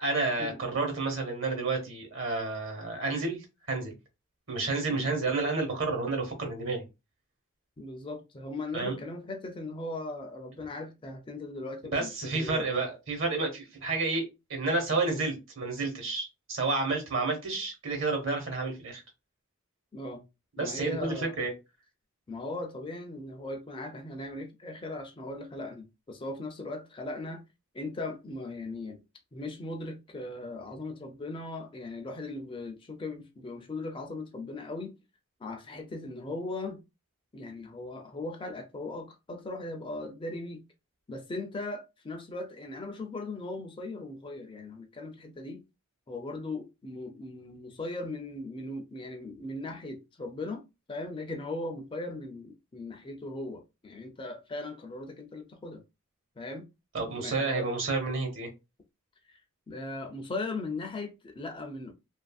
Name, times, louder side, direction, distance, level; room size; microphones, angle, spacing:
voice 1, 0.0-3.9 4.5-6.8 8.7-8.9 11.9-19.0 20.6-21.5 56.9-58.5, right 3 dB, 60° right, 1.1 m, -30 dB
voice 2, 7.8-12.7 15.1-15.2 19.9-20.2 20.6-21.4 22.3-27.4 27.7-29.0 29.3-34.9 35.4-36.8 37.3-40.6 41.1-45.6 46.1-50.6 50.9-55.8 56.4-56.7 57.1-57.7 59.3-59.4 59.7-61.9, left 2 dB, 25° left, 0.4 m, -38 dB
2.8 x 2.5 x 2.3 m
head